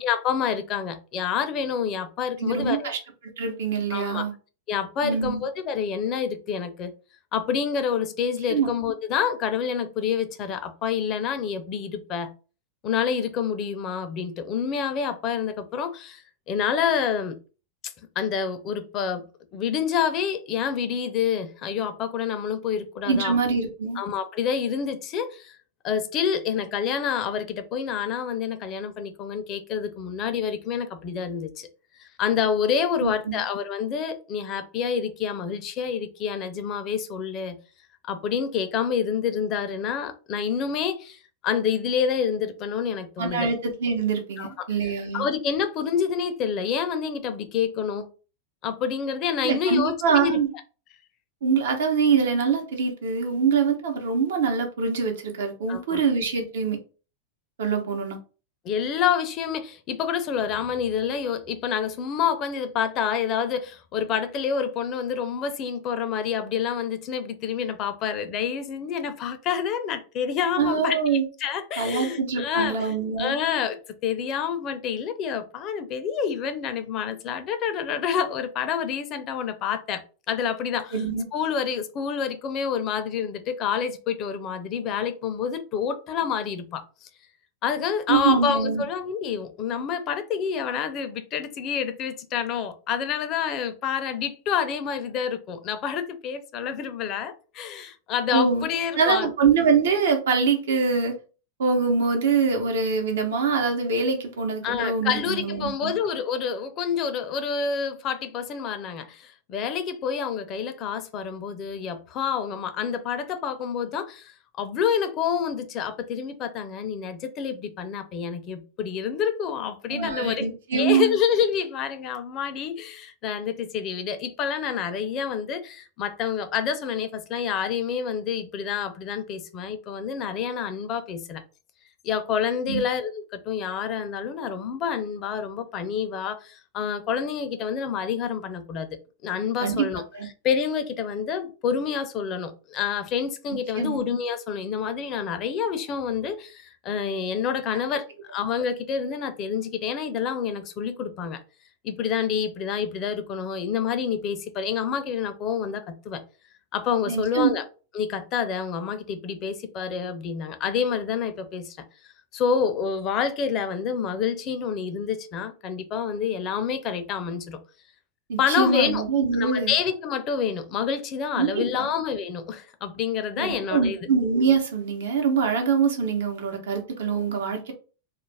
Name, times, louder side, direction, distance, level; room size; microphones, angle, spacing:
voice 1, 0.0-2.9 3.9-4.3 4.7-6.9 7.3-12.3 12.8-17.4 17.8-19.3 19.5-23.3 24.0-25.6 25.8-31.7 32.0-37.6 38.0-41.2 41.4-43.5 44.4-48.1 48.6-50.4 55.7-56.0 58.6-81.0 81.3-87.1 87.6-99.3 104.6-120.5 120.7-131.4 132.0-138.9 139.2-140.0 140.4-151.4 151.8-156.2 156.7-157.6 157.9-161.8 162.3-167.6 168.4-169.0 169.3-174.0, left 7 dB, 40° left, 0.4 m, -28 dB
voice 2, 2.4-3.0 3.4-4.3 5.0-5.4 8.5-8.7 23.1-24.0 33.0-33.4 43.2-45.3 49.4-50.5 51.4-56.8 57.6-58.2 70.6-71.3 71.8-73.4 80.9-81.2 88.1-88.8 98.3-98.7 99.0-101.2 101.6-106.0 119.9-121.2 132.7-132.8 139.6-139.9 140.1-140.3 143.8-144.0 157.1-157.5 168.3-169.7 171.4-171.9 173.4-177.7, right 5 dB, 85° right, 0.8 m, -24 dB
2.4 x 2.0 x 3.3 m
hypercardioid pair, 120°, 0 cm